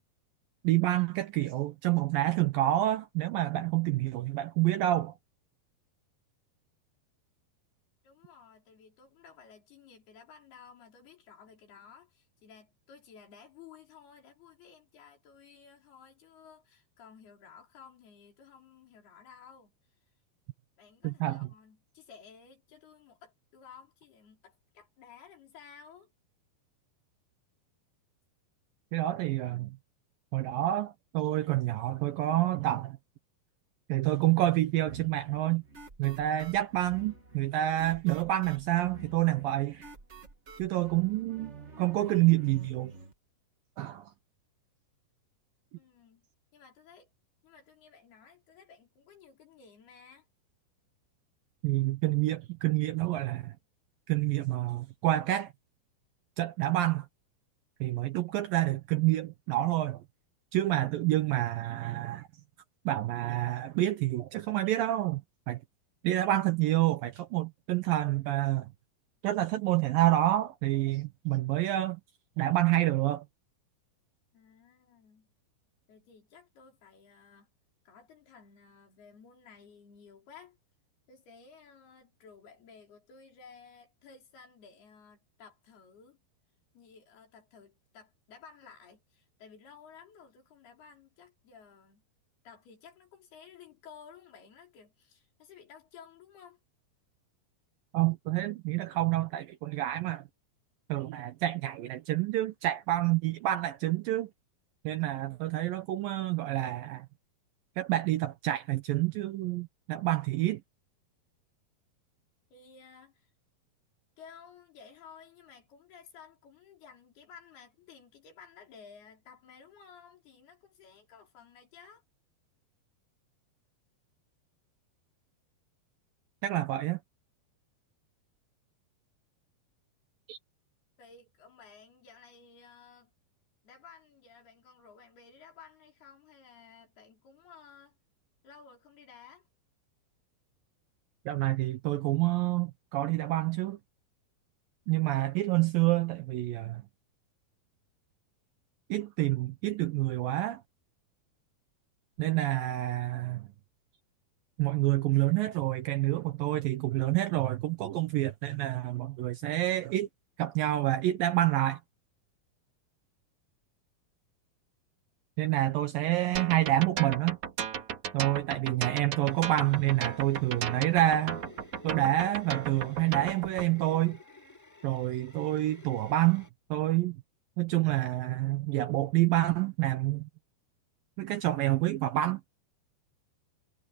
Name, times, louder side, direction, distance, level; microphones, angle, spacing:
voice 1, 0.6-5.1 21.0-21.5 28.9-29.8 30.3-33.0 33.9-35.6 36.0-39.9 40.6-42.9 43.8-44.1 51.6-53.5 54.1-55.5 56.4-57.1 57.8-60.0 60.5-62.3 62.9-65.2 65.5-65.6 66.0-68.7 69.2-72.0 72.4-73.2 97.9-100.2 100.9-104.3 104.8-107.1 107.8-110.6 126.4-127.0 130.3-130.4 141.3-143.8 144.9-146.8 148.9-150.6 152.2-153.5 154.6-160.1 160.4-161.8 165.4-167.4 168.1-171.4 171.8-174.2 174.8-177.2 177.6-180.3 181.2-182.4, right 15 dB, 75° right, 2.5 m, -28 dB
voice 2, 8.0-19.7 20.8-26.1 45.8-46.3 46.5-47.1 47.4-50.3 60.6-61.5 74.3-75.3 75.9-77.5 77.8-80.6 81.1-86.2 86.7-92.0 92.4-96.6 112.5-113.3 114.2-122.0 131.0-133.1 133.6-138.0 138.4-139.5, left 6 dB, 80° left, 6.8 m, -55 dB
sound 1, 34.9-43.1, right 3 dB, 30° right, 1.2 m, -50 dB
sound 2, 166.4-173.7, right 8 dB, 55° right, 2.9 m, -35 dB
sound 3, 169.3-176.5, left 2 dB, 10° left, 0.8 m, -53 dB
omnidirectional pair, 4.4 m